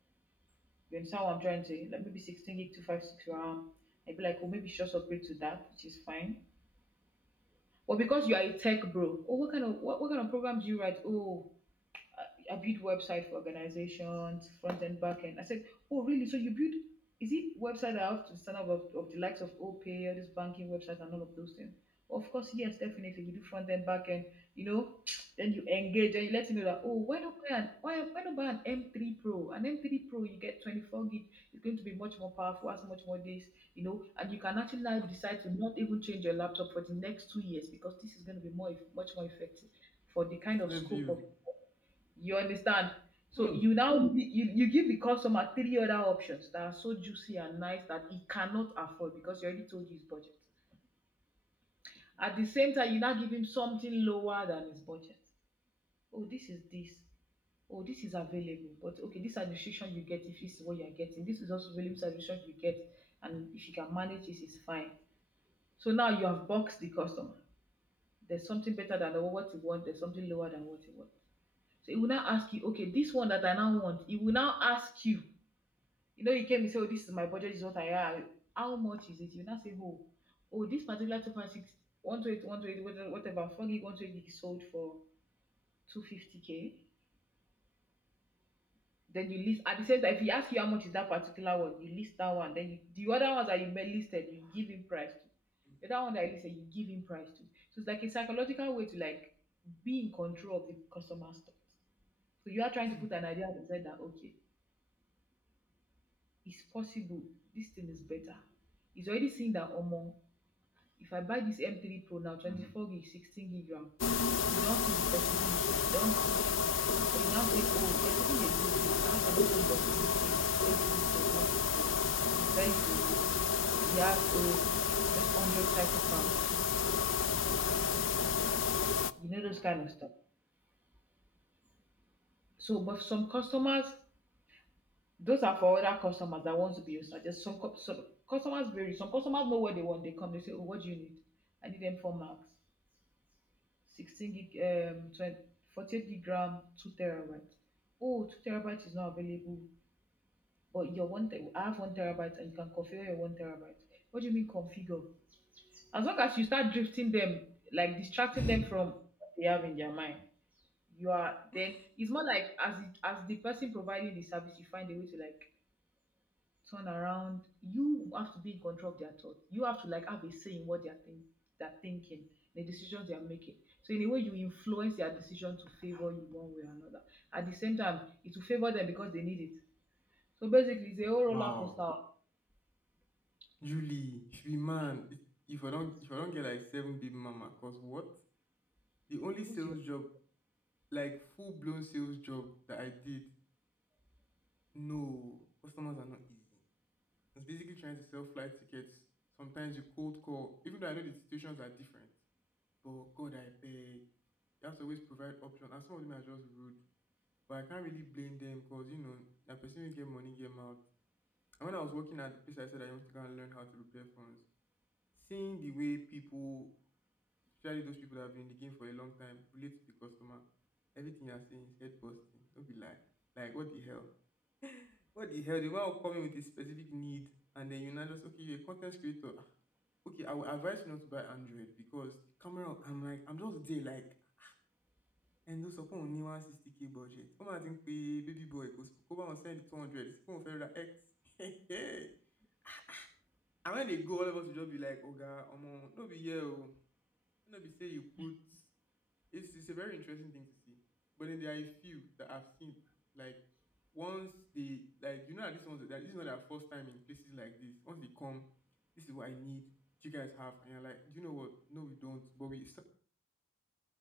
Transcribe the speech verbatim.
You understand what I'm trying to say? Like maybe sixteen gig to five six RAM. I'd be like, oh, maybe just upgrade to that, which is fine. But because you are a tech bro, oh, what kind of what, what kind of programs do you write? Oh, I build website for organizations, front end, back end. I said, oh, really? So you build, is it website I have to stand up of, of the likes of OPay, all this banking website and all of those things? Of course, yes, definitely. We do front end, back end, you know, then you engage and you let you know that, oh, why not buy an, why, why not buy an M three Pro? An M three Pro, you get twenty-four gig. It's going to be much more powerful, has much more days, you know, and you can actually now decide to not even change your laptop for the next two years because this is going to be more, eff- much more effective for the kind of scope of, M P U. you understand? So Hmm. you now you, you give the customer three other options that are so juicy and nice that he cannot afford because you already told you his budget. At the same time, you now give him something lower than his budget. Oh, this is this. Oh, this is available. But okay, these are the restrictions you get if this is what you're getting. This is also available restrictions you get. And if you can manage this, it's fine. So now you have boxed the customer. There's something better than what you want, there's something lower than what you want. So he will now ask you, okay, this one that I now want, he will now ask you, you know, you came and say, oh, this is my budget, this is what I have. How much is it? You now say, oh, oh, this particular two five six, one twenty, one twenty, whatever, whatever, four gig, one twenty gig sold for two fifty k. Then you list at the same time, if he asks you how much is that particular one, you list that one. Then you, the other ones that you may listed, you give him price to. The other one that you listed, you give him price to. So it's like a psychological way to like be in control of the customer's thoughts. So you are trying to put an idea inside that okay, it's possible. This thing is better. He's already seen that Omo. If I buy this M three Pro now, twenty-four gig, sixteen gig RAM, you don't see the possibility. You don't see it. So you now say, oh, there's something they do. Now I can open the It's very good. You have to just one hundred cycle count. You know those kind of stuff. So, but some customers, those are for other customers that want to be used. Just some, cu- some customers vary. Some customers know what they want. They come, they say, oh, what do you need? I need M four Max, sixteen gig, um, twenty, forty-eight gig RAM, two terabytes. Oh, two terabytes is not available. But your one, te- I have one terabyte and you can configure your one terabyte. What do you mean configure? As long as you start drifting them, like distracting them from what they have in their mind, you are then it's more like as it, as the person providing the service, you find a way to like turn around. You have to be in control of their thought. You have to like have a say in what they're think they're thinking, the decisions they are making. So in a way, you influence their decision to favor you one way or another. At the same time, it will favor them because they need it. So basically, it's a whole roller Wow. coaster. Julie, you should be man. If I don't if I don't get like seven baby mama, cause what? The only What's your sales job, like full blown sales job that I did, no, customers are not easy. It's basically trying to sell flight tickets. Sometimes you cold call, even though I know the situations are different. But God, I beg. You have to always provide options. And some of them are just rude. But I can't really blame them because, you know, the person will get money, get mouth. And when I was working at the place, I said I want to go and learn how to repair phones. Seeing the way people, especially those people that have been in the game for a long time, relate to the customer, everything you're saying is head busting. Don't be like, like, what the hell? What the hell? The one will come in with a specific need, and then you're not just okay. You're a content creator. Ah, okay, I will advise you not to buy Android because the camera. I'm like, I'm just there, like, and those upon only one sixty k budget. Come on, think pay baby boy because come on send two hundred. It's come for X. And when they go, all of us will just be like, oh god, um, no be here, oh. No be say you put. It's it's a very interesting thing to see. But then there are a few that I've seen like once they like you know that this one's that this is not their first time in places like this. Once they come, this is what I need. Do you guys have? And you're like, do you know what? No, we don't. But we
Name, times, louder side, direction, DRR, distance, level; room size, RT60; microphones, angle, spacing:
voice 1, 0.9-3.6 4.1-6.4 7.9-11.4 11.9-16.8 17.2-21.7 22.1-39.5 40.1-41.2 42.2-42.9 43.3-50.3 51.8-55.0 56.1-57.0 57.7-64.9 65.8-67.4 68.3-71.1 71.8-75.2 76.2-78.3 78.6-80.0 80.5-81.7 82.0-85.0 85.9-86.7 89.1-95.1 95.8-99.2 99.7-101.4 102.5-104.3 106.5-107.3 107.5-108.4 109.0-110.1 111.0-113.9 114.5-116.4 117.1-123.4 123.9-124.6 125.1-126.4 129.2-129.9 132.6-134.0 134.5-134.6 135.2-141.1 141.6-142.4 143.9-145.4 145.8-147.4 148.0-149.7 150.7-153.7 154.1-155.0 155.5-158.9 159.2-160.2 160.9-165.4 166.7-171.2 171.6-172.2 172.5-173.5 173.8-179.5 180.4-182.0 189.6-189.7 248.2-248.3, equal, 10° right, 4 dB, 1.3 m, -37 dB
voice 2, 40.7-41.2 43.4-43.6 95.7-95.8 102.9-103.0 129.5-129.7 158.3-158.7 161.6-161.7 181.3-181.8 183.6-185.0 185.5-188.0 189.1-190.1 190.9-193.2 194.7-196.4 197.4-199.0 199.4-202.1 202.8-204.0 204.6-206.7 207.5-210.8 211.6-214.4 215.3-216.7 217.6-219.7 220.0-220.4 221.0-223.0 223.4-224.1 224.6-227.3 227.5-229.5 230.1-231.7 231.9-234.0 234.4-234.5 235.5-240.9 241.4-242.1 242.6-243.1 243.6-246.7 247.5-248.6 249.3-250.7 251.2-252.7 253.1-253.3 253.9-258.4 259.0-259.6 260.0-262.8, equal, 10° left, 3 dB, 2.5 m, -45 dB
sound 1, 114.0-129.1, left 6 dB, 65° left, 0.7 m, -31 dB
18.0 x 10.5 x 6.5 m, 0.43 s
head